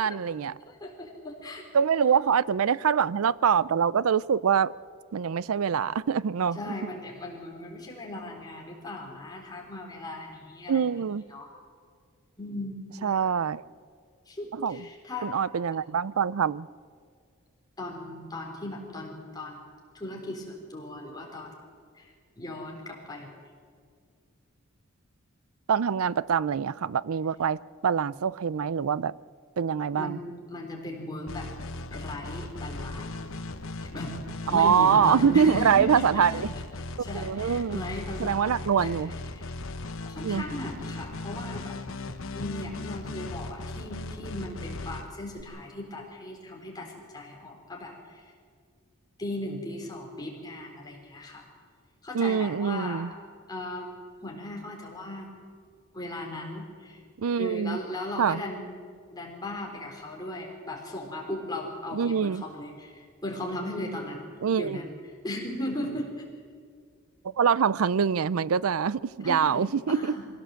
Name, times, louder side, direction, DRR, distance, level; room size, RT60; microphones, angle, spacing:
voice 1, 0.0-0.5 1.7-4.7 5.1-6.8 10.7-11.2 13.0-13.6 14.5-14.8 15.2-16.7 25.7-29.1 29.6-30.2 34.5-36.5 37.1-37.8 38.2-39.1 40.2-40.4 52.1-53.1 57.2-57.8 58.2-58.4 61.9-62.4 64.4-64.8 67.2-70.1, right 7 dB, 75° right, 20 dB, 0.5 m, -24 dB
voice 2, 0.7-1.6 6.5-10.9 11.3-11.5 12.4-13.3 14.3-15.3 17.8-21.5 21.9-23.3 30.0-31.5 31.9-33.4 33.8-34.1 34.5-36.6 37.0-38.9 39.3-39.5 40.1-41.8 42.3-48.3 49.2-51.5 52.0-53.0 53.5-53.9 54.2-55.4 55.9-57.0 57.4-58.8 59.1-64.3 64.6-64.9 65.2-66.2 69.2-70.2, left 1 dB, 20° left, -1 dB, 4.0 m, -37 dB
sound 1, 31.3-45.4, left 2 dB, 65° left, 1.0 m, -37 dB
23.5 x 16.5 x 7.7 m, 2.1 s
head